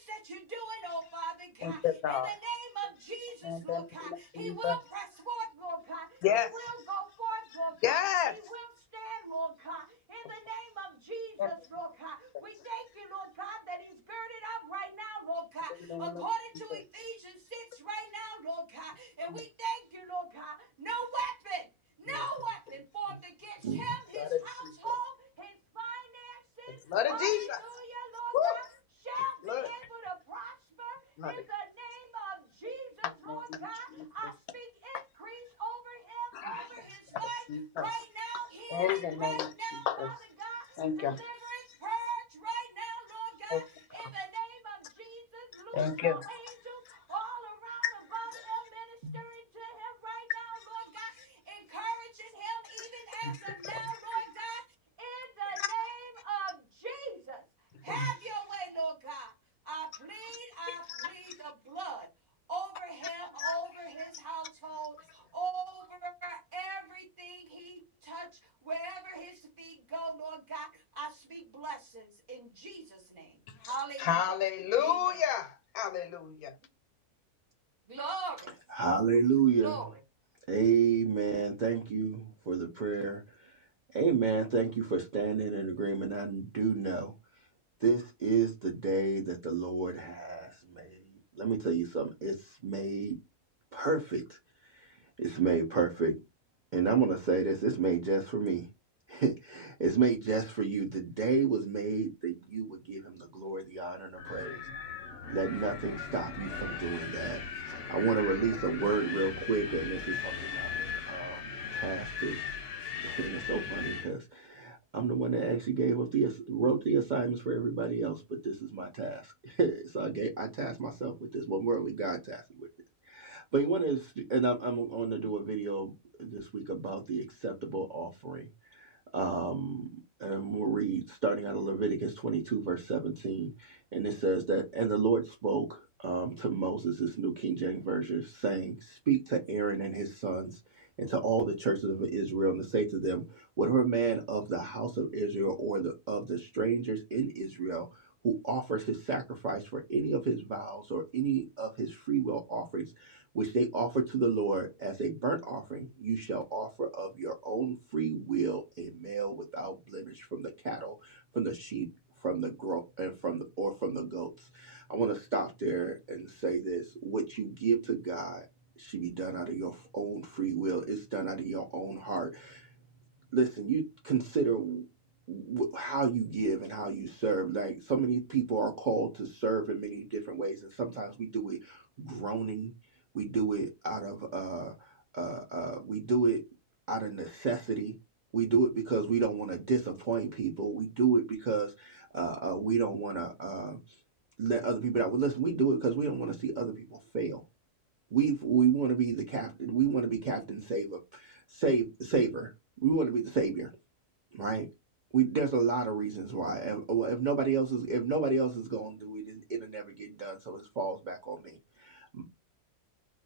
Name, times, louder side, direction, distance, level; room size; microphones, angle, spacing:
voice 1, 0.0-8.0 8.2-21.7 22.0-26.8 27.1-28.7 29.0-37.5 37.8-57.4 57.8-59.3 59.6-62.1 62.5-74.3 74.7-75.2 77.9-78.5 79.6-80.0, right 4 dB, 40° right, 1.0 m, -40 dB
voice 2, 1.6-2.3 3.4-4.8 6.2-6.5 7.8-8.3 11.4-11.5 15.9-16.2 19.3-19.4 22.1-22.2 24.1-24.3 26.9-27.6 28.3-28.6 29.5-29.7 31.2-31.3 33.0-33.6 34.0-34.1 34.9-35.0 36.3-36.7 37.5-37.8 38.7-39.5 39.9-40.1 40.8-41.2 43.5-43.6 45.5-46.2 47.8-47.9 53.2-53.6 55.6-55.7 57.9-58.1 60.9-61.1 63.4-63.6 73.6-73.7 74.0-76.6, left 9 dB, 80° left, 1.1 m, -31 dB
voice 3, 78.7-79.8 80.5-83.6 83.9-87.1 87.8-93.2 93.7-94.4 94.7-94.9 95.2-96.2 96.7-98.7 99.1-104.6 105.3-112.4 113.0-122.7 123.1-125.9 126.2-129.9 130.2-147.9 148.2-161.9 162.2-168.4 168.8-172.7 173.3-174.8 175.3-182.7 183.1-186.4 186.9-187.9 188.3-193.8 194.4-197.4 198.1-202.5 202.8-203.7 204.3-204.7 205.1-212.2, right 5 dB, 85° right, 0.4 m, -31 dB
Wind, 104.2-114.1, left 6 dB, 60° left, 0.8 m, -38 dB
2.3 x 2.3 x 4.0 m
omnidirectional pair, 1.6 m